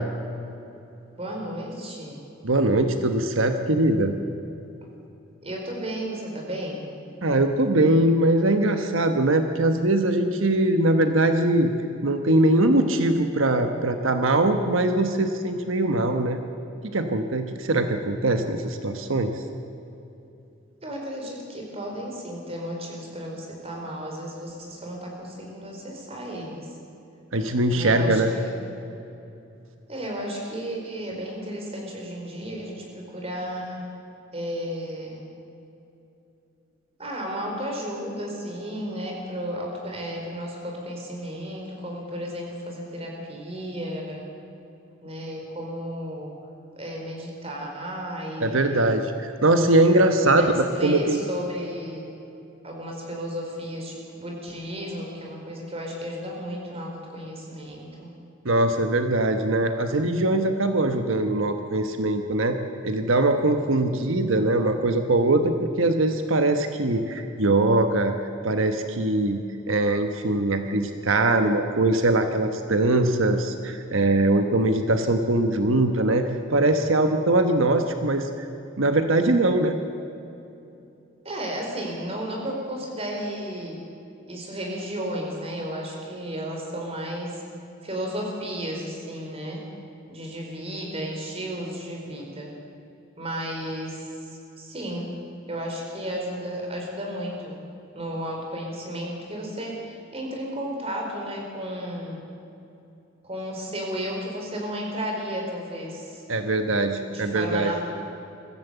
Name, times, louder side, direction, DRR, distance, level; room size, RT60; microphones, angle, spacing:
voice 1, 1.2-2.2 5.4-6.9 20.8-26.7 27.7-28.5 29.9-33.8 34.3-35.2 37.0-44.2 45.0-46.3 46.8-48.9 50.2-52.1 52.6-58.1 81.2-83.8 84.3-87.4 87.8-89.7 90.1-92.5 93.2-94.0 94.6-95.1 95.5-97.6 97.9-102.2 103.2-106.2 107.1-107.9, equal, 30° right, 0 dB, 4.3 m, -33 dB
voice 2, 2.4-4.1 7.2-11.7 12.0-16.4 16.8-19.4 27.3-28.3 48.4-51.2 58.4-62.6 62.8-68.1 68.4-69.4 69.7-78.5 78.8-79.8 106.3-107.7, right 2 dB, 90° right, 6 dB, 1.2 m, -22 dB
22.5 x 15.0 x 8.2 m, 2.8 s
head